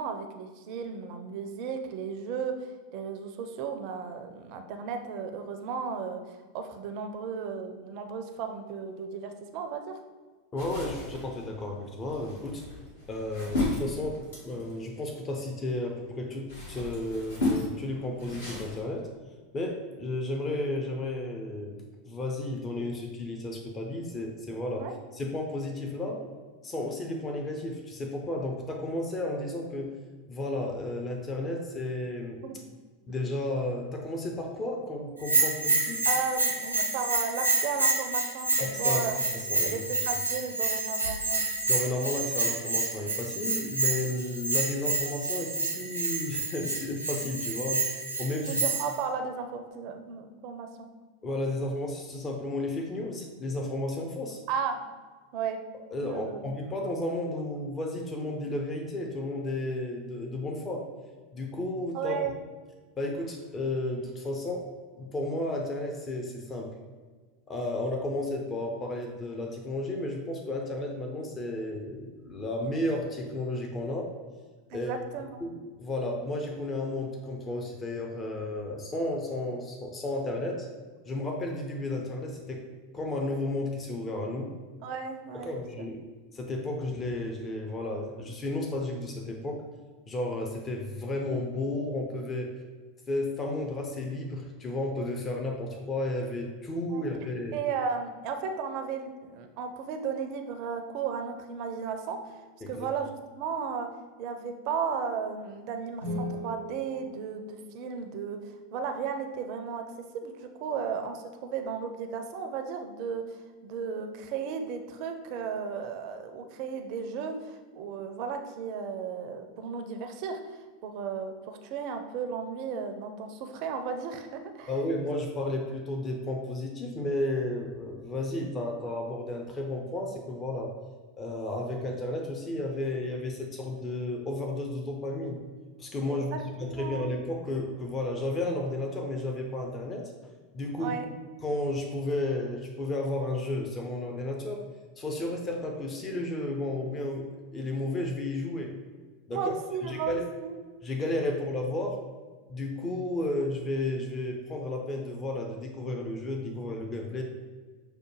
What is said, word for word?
avec les films, la musique, les jeux, les réseaux sociaux. Bah, Internet, euh, heureusement, euh, offre de, nombreux, euh, de nombreuses formes de, de divertissement, on va dire. Ouais, ouais, je suis tout à fait d'accord avec toi. Écoute, euh, de toute façon, euh, je pense que tu as cité à peu près toutes, euh, tous les points positifs d'Internet. Mais euh, j'aimerais, j'aimerais, vas-y, donner une subtilité à ce que tu as dit. C'est, c'est voilà, Ouais. ces points positifs-là sont aussi des points négatifs. Tu sais pourquoi? Donc, tu as commencé en disant que, voilà, euh, l'Internet, c'est déjà. Tu as commencé par quoi comme, comme point positif? Euh, par euh, l'accès à l'information, que Accès à soit l'information. euh, il est plus facile dorénavant. Dorénavant, l'accès à l'information est facile, mais la désinformation est aussi c'est facile, tu vois. Au même Tu titre. dire quoi par la désinformation? Voilà, des informations, c'est tout simplement les fake news, les informations fausses. Ah, ouais. Euh, on ne vit pas dans un monde où, vas-y, tout le monde dit la vérité, tout le monde est de, de bonne foi. Du coup, t'as- Ouais. bah écoute, euh, de toute façon, pour moi, Internet, c'est c'est simple. Euh, on a commencé par parler de la technologie, mais je pense que Internet, maintenant, c'est la meilleure technologie qu'on a. Et Exactement. voilà, moi j'ai connu un monde comme toi aussi d'ailleurs, euh, sans, sans, sans, sans Internet. Je me rappelle du début d'Internet, c'était comme un nouveau monde qui s'est ouvert à nous. Ouais, D'accord. ouais. Je- Cette époque, je l'ai, je l'ai, voilà, je suis nostalgique de cette époque. Genre, euh, c'était vraiment beau, on pouvait, c'était c'était un monde assez libre, tu vois, on pouvait faire n'importe quoi, il y avait tout, il y Et, avait. euh, et en fait, on avait, on pouvait donner libre euh, cours à notre imagination, parce que voilà, Exactement. justement, euh, il n'y avait pas euh, d'animation trois D, de, de films, de, voilà, rien n'était vraiment accessible. Du coup, euh, on se trouvait dans l'obligation, on va dire, de, de créer des trucs euh, ou créer des jeux, ou, euh, voilà, qui, euh, pour nous divertir, pour, euh, pour tuer un peu l'ennui euh, dont on souffrait, on va dire. Ah oui, moi je parlais plutôt des points positifs, mais euh, vas-y, tu as, abordé un très bon point, c'est que voilà, euh, avec Internet aussi, il y avait, il y avait cette sorte de overdose de dopamine. Parce que moi, je me souviens très bien à Exactement. l'époque que, que voilà, j'avais un ordinateur, mais j'avais pas Internet. Du coup, Ouais. quand je pouvais, je pouvais avoir un jeu sur mon ordinateur, sois sûr et certain que si le jeu, bon, ou bien il est mauvais, je vais y jouer. Moi D'accord? aussi, J'ai moi galéré, aussi. j'ai galéré pour l'avoir. Du coup, euh, je vais, je vais prendre la peine de, voilà, de découvrir le jeu, de découvrir le gameplay.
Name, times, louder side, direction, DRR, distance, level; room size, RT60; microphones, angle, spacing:
voice 1, 0.0-9.9 24.8-24.9 32.4-32.6 36.1-39.1 39.6-41.5 48.5-50.7 54.5-54.9 55.3-55.6 56.0-56.4 61.9-62.4 74.7-75.5 84.8-85.5 85.8-85.9 96.9-97.0 97.5-102.4 102.7-103.1 103.4-103.9 104.2-109.8 110.1-113.2 113.6-124.7 136.0-137.0 140.8-141.1 149.3-150.6, right 6 dB, 50° right, 6 dB, 0.5 m, -35 dB
voice 2, 10.5-12.7 13.1-19.1 19.5-21.8 22.1-24.9 25.1-26.2 26.6-29.9 30.3-32.5 33.1-36.0 38.6-39.8 41.7-47.8 48.2-48.6 51.2-54.4 55.9-60.9 61.3-62.2 63.0-64.6 65.0-66.8 67.5-74.1 74.7-74.9 75.4-80.7 81.1-82.6 82.9-84.5 85.3-86.0 86.3-89.6 90.1-92.5 93.1-97.6 102.6-102.9 124.7-130.7 131.2-135.4 135.8-136.3 136.6-140.1 140.5-141.0 141.4-144.6 145.0-148.7 149.3-149.5 149.8-150.2 150.8-152.0 152.5-157.2, left 1 dB, 25° left, 2 dB, 0.6 m, -33 dB
sound 1, 10.6-15.8 16.2-18.8, left 2 dB, 70° left, 1.3 m, -34 dB
Bell, 35.2-49.0, right 2 dB, 90° right, 0.6 m, -28 dB
sound 2, 105.9-108.2, left 1 dB, 90° left, 1.5 m, -38 dB
6.5 x 2.2 x 3.0 m, 1.4 s
figure-of-eight pair, 85°, 0 cm